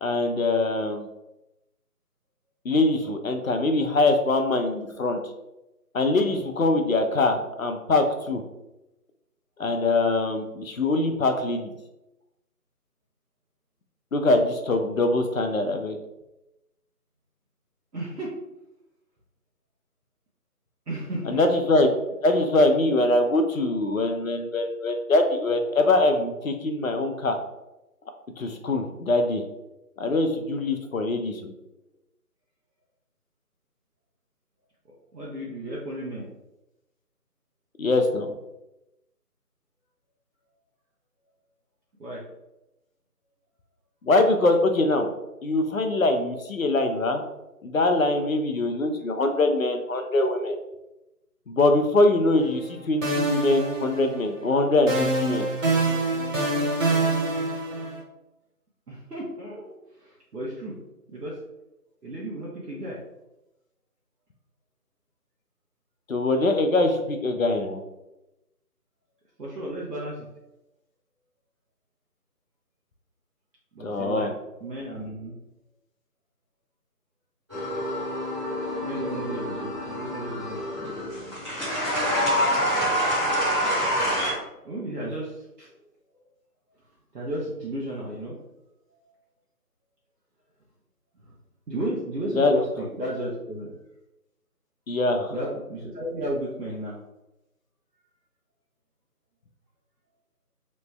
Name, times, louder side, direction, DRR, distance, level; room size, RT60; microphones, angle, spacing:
voice 1, 0.0-1.1 2.6-5.2 5.9-8.4 9.6-11.7 14.1-16.0 21.3-21.9 22.2-27.4 28.4-29.4 30.0-31.5 37.8-38.3 44.0-45.1 45.4-47.2 47.6-50.6 51.5-55.5 66.1-67.8 73.8-74.3 92.3-92.5 94.9-95.3, left 2 dB, 60° left, 5 dB, 0.5 m, -23 dB
voice 2, 17.9-18.3 20.9-21.4 35.1-36.3 42.0-42.2 58.9-60.8 61.1-61.4 62.0-63.0 69.4-70.3 73.7-74.3 74.6-75.3 78.8-80.6 84.6-85.7 87.1-88.4 88.9-89.1 91.2-91.3 91.7-93.7 95.3-97.0, right 1 dB, 80° right, -6 dB, 0.9 m, -33 dB
sound 1, 52.4-52.7 53.0-54.4 54.9-58.0, right 2 dB, 55° right, 1.1 m, -26 dB
sound 2, 77.5-84.3, equal, 20° right, 0.9 m, -26 dB
3.2 x 2.1 x 3.2 m, 0.93 s
figure-of-eight pair, 160°, 47 cm